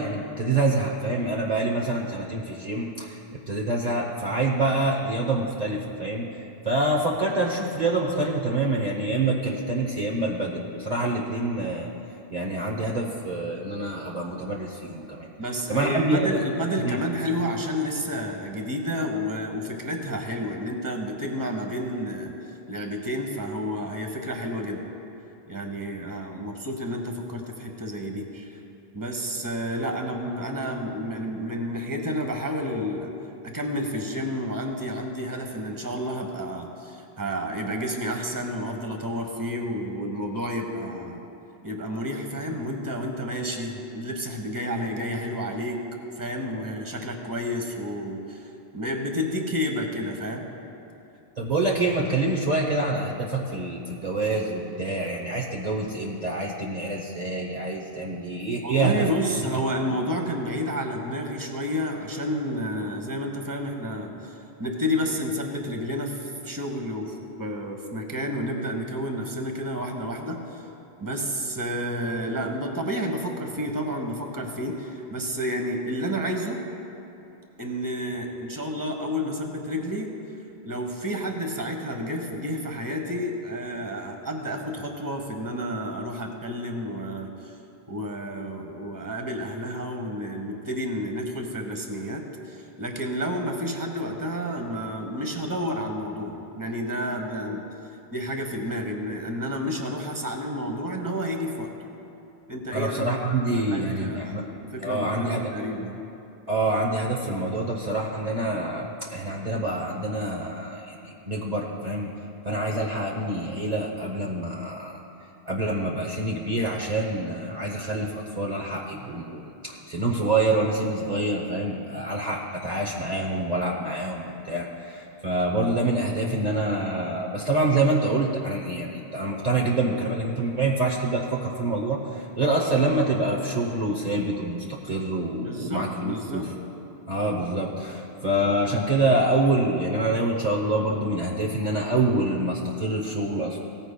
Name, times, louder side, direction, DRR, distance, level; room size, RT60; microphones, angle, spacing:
voice 1, 0.0-3.2 3.5-6.2 6.6-11.9 12.3-15.3 15.7-16.4 16.8-17.0 51.4-59.1 102.7-104.4 104.8-105.5 106.5-112.1 112.5-115.0 115.5-136.5 137.1-143.6, right 2 dB, 45° right, -2 dB, 0.9 m, -26 dB
voice 2, 15.4-22.4 22.7-24.8 25.5-28.6 28.9-33.1 33.4-41.3 41.6-45.8 46.2-48.5 48.7-50.5 58.6-70.6 71.0-76.6 77.6-80.2 80.6-87.5 87.9-97.6 98.1-101.7 102.5-103.2 103.5-106.0 135.4-136.5, equal, 20° right, 2 dB, 1.1 m, -30 dB
18.0 x 15.0 x 2.2 m, 2.8 s
omnidirectional pair, 1.0 m